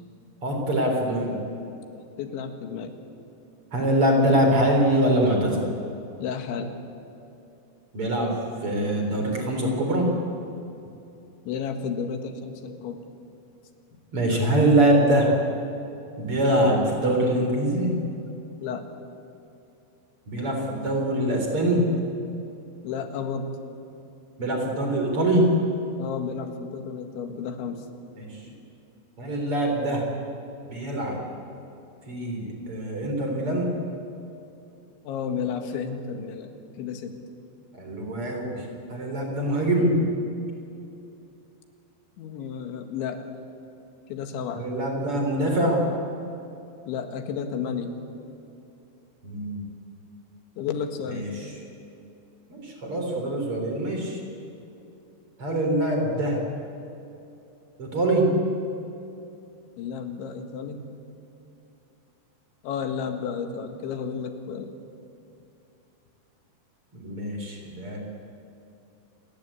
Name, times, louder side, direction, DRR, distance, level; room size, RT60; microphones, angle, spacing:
voice 1, 0.4-1.4 3.7-5.6 7.9-8.3 8.6-10.1 14.1-15.3 16.2-18.0 20.3-22.0 24.4-25.5 28.2-28.4 29.2-30.1 30.7-31.2 32.1-33.7 37.7-38.6 38.9-40.0 44.6-45.8 49.2-49.6 51.1-51.5 52.5-54.2 55.4-56.4 57.8-58.3 66.9-68.0, right 1 dB, 30° right, 1 dB, 4.2 m, -23 dB
voice 2, 2.2-2.9 6.2-6.7 11.5-13.0 18.6-18.9 22.8-23.5 26.0-27.9 35.0-36.5 36.8-37.2 42.2-43.2 44.1-44.7 46.9-48.0 50.6-51.3 59.8-60.9 62.6-64.7, left 6 dB, 90° left, 7 dB, 4.1 m, -32 dB
28.0 x 21.0 x 8.5 m, 2.7 s
omnidirectional pair, 5.2 m